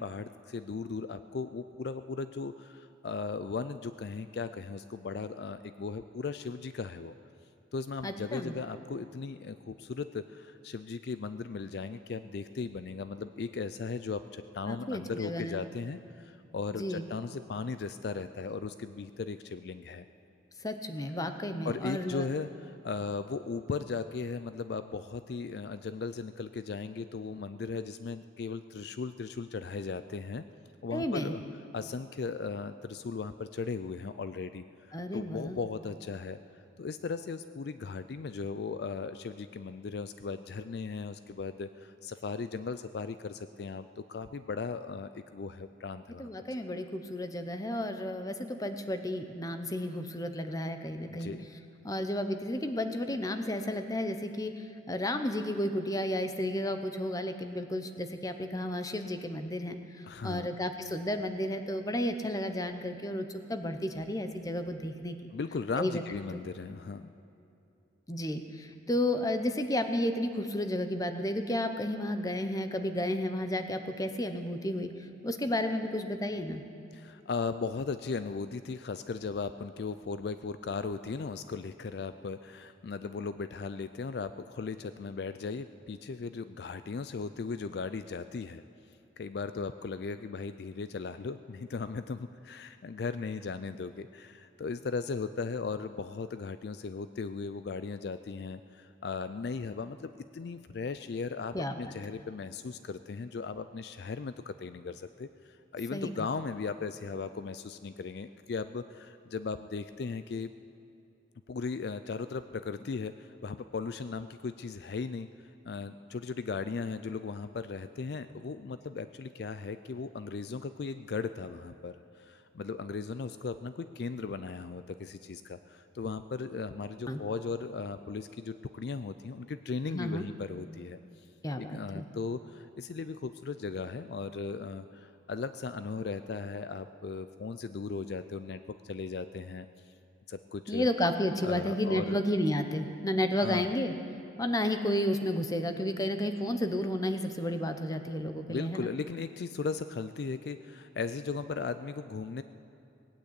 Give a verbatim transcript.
पहाड़ से दूर-दूर आपको वो पूरा का पूरा जो अ, वन जो कहें, क्या कहें उसको बड़ा अ, एक वो है पूरा शिव जी का है वो। तो इसमें आप अच्छा। जगह-जगह आपको इतनी अ, खूबसूरत शिव जी के मंदिर मिल जाएँगे कि आप देखते ही बनेगा। मतलब एक ऐसा है जो आप चट्टानों में काफ़ी अच्छी अंदर होके जगह है। जाते हैं और जी। चट्टानों से पानी रिसता रहता है और उसके भीतर एक शिवलिंग है। सच में, वाक़ई में और एक और जो है अ, वो ऊपर जाके है मतलब आप बहुत ही अ, जंगल से निकल के जाएँगे तो वो मंदिर है जिसमें केवल त्रिशूल त्रिशूल चढ़ाए जाते हैं। वहाँ सही पर में? असंख्य अ, त्रिशूल वहाँ पर चढ़े हुए हैं ऑलरेडी, अरे तो वो वाह! बहुत अच्छा है। तो इस तरह से उस पूरी घाटी में जो है वो अ, शिव जी के मंदिर है, उसके बाद झरने हैं, उसके बाद सफारी जंगल सफारी कर सकते हैं आप, तो काफ़ी बड़ा अ, एक वो है प्रांत है ये तो वहाँ पर। वाक़ई जी। में बड़ी खूबसूरत जगह है और वैसे तो पंचवटी नाम से ही खूबसूरत लग रहा है कहीं न कहीं। जी। और जब आप इतनी लेकिन पंचवटी नाम से ऐसा लगता है जैसे कि अ, राम जी की कोई कुटिया या इस तरीके का कुछ होगा, लेकिन बिल्कुल श जैसे कि आपने कहा वहाँ शिव जी के मंदिर हैं और हाँ। काफ़ी सुंदर मंदिर है, तो बड़ा ही अच्छा लगा जान कर के और उत्सुकता बढ़ती जा रही है ऐसी जगह को देखने की, बिल्कुल, राम सही जी के भी बताऊँ तो। मंदिर हैं। हाँ। जी। तो अ, जैसे कि आपने ये इतनी खूबसूरत जगह की बात बताई, तो क्या आप कहीं वहाँ गए हैं, कभी गए हैं, वहाँ जाके आपको कैसी अनुभूति हुई? उसके बारे में भी कुछ बताइए ना? अ, बहुत अच्छी अनुभूति थी, ख़ासकर जब आप उनकी वो फ़ोर बाई फ़ोर कार होती है ना, उसको लेकर आप मतलब वो लोग बिठा लेते हैं और आप खुली छत में बैठ जाइए। पीछे फिर जो घाटियों से होते हुए जो गाड़ी जाती है, कई बार तो आपको लगेगा कि भाई धीरे चला लो, नहीं तो हमें तुम घर नहीं जाने दोगे। तो इस तरह से होता है और बहुत घाटियों से होते हुए वो गाड़ियाँ जाती हैं। अ, नई हवा मतलब इतनी फ्रेश एयर आप क्या अपने बात चेहरे है! पे महसूस करते हैं, जो आप अपने शहर में तो कतई नहीं कर सकते। इवन तो सही गाँव कहा। में भी आप ऐसी हवा को महसूस नहीं करेंगे क्योंकि अब जब आप देखते हैं कि पूरी अ, चारों तरफ प्रकृति है, वहाँ पे पॉल्यूशन नाम की कोई चीज़ है ही नहीं। अ, छोटी-छोटी गाड़ियाँ हैं, जो लोग वहाँ पर रहते हैं, वो मतलब एक्चुअली क्या है कि वो अंग्रेज़ों का कोई एक गढ़ था वहाँ पर। मतलब अंग्रेज़ों ने उसको अपना कोई केंद्र बनाया हुआ था किसी चीज़ का। तो वहाँ पर अ, हमारी जो हाँ। फ़ौज और अ, पुलिस की जो टुकड़ियाँ होती हैं, उनकी ट्रेनिंग हाँ, भी हाँ। वहीं पर होती है। क्या एक बात अ, है! तो इसीलिए भी खूबसूरत जगह है और अ, अलग-सा अनुभव रहता है। आप फ़ोन से दूर हो जाते हो, नेटवर्क चले जाते हैं, सब कुछ ये तो काफ़ी अच्छी अ, बात है कि और नेटवर्क ही नहीं आते। ना नेटवर्क हाँ, आएँगे और ना ही कोई उसमें घुसेगा क्योंकि कहीं न कहीं फ़ोन से दूर होना ही सबसे बड़ी बात हो जाती है लोगों के लिए, है बिल्कुल। ना? लेकिन एक चीज़ थोड़ा-सा खलती है कि ऐसी जगहों पर आदमी को घूमने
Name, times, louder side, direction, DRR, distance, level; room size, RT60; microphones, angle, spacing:
voice 1, 0.0-7.1 7.7-20.0 21.6-30.4 30.8-31.4 31.7-34.6 35.1-36.4 36.8-46.6 51.1-51.5 60.0-60.5 65.3-67.1 76.9-88.6 89.2-105.3 105.7-110.5 111.5-115.3 115.7-131.0 131.6-139.9 140.3-140.9 141.4-142.2 143.4-143.7 148.5-152.4, left 4 dB, 55° left, 12 dB, 0.4 m, -37 dB
voice 2, 8.0-8.5 14.7-15.6 16.8-17.1 20.6-22.3 30.9-31.4 34.9-35.6 46.2-51.3 51.8-54.5 54.9-59.8 60.2-65.3 65.8-66.0 68.1-74.9 75.2-76.6 101.5-101.9 105.9-106.3 127.1-127.2 129.9-130.3 131.4-132.0 140.7-143.9 144.4-148.9, left 1 dB, 20° left, 7 dB, 0.7 m, -32 dB
18.5 x 9.0 x 8.2 m, 2.6 s
head